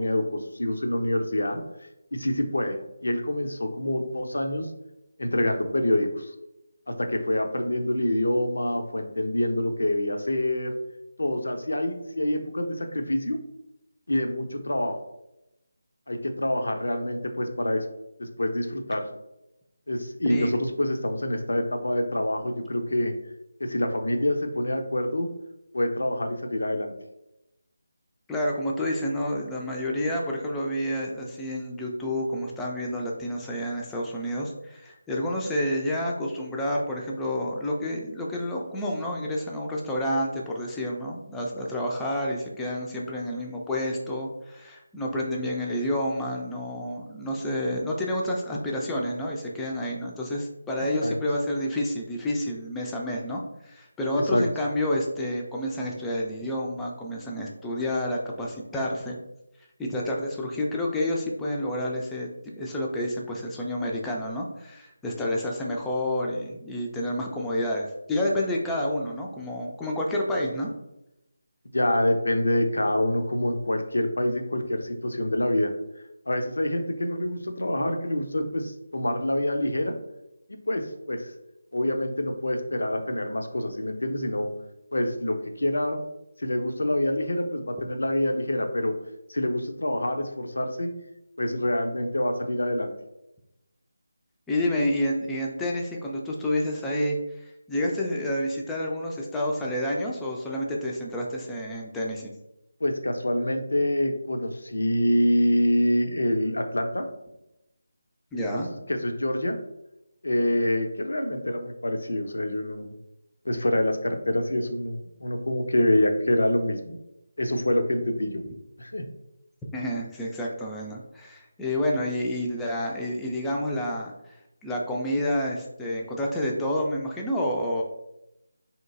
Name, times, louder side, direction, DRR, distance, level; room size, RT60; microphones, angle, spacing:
voice 1, 0.0-1.6 2.1-4.7 5.2-6.3 6.9-10.8 11.2-13.4 14.1-15.0 16.1-17.9 18.2-19.1 19.9-23.1 23.6-25.3 25.7-26.9 51.0-51.2 54.1-54.4 71.7-75.7 76.3-79.9 80.7-81.3 81.7-84.5 84.9-86.0 86.4-89.0 89.3-90.9 91.4-92.9 102.8-107.0 108.5-108.6 108.9-109.6 110.2-112.9 113.4-117.0 117.4-118.4 118.8-119.0, left 1 dB, 65° left, 6 dB, 0.5 m, -26 dB
voice 2, 28.3-59.2 59.8-70.7 94.5-102.3 108.3-108.7 119.7-127.8, left 1 dB, 5° left, -2 dB, 0.4 m, -29 dB
3.8 x 2.9 x 2.5 m, 0.88 s
figure-of-eight pair, 155°, 0 cm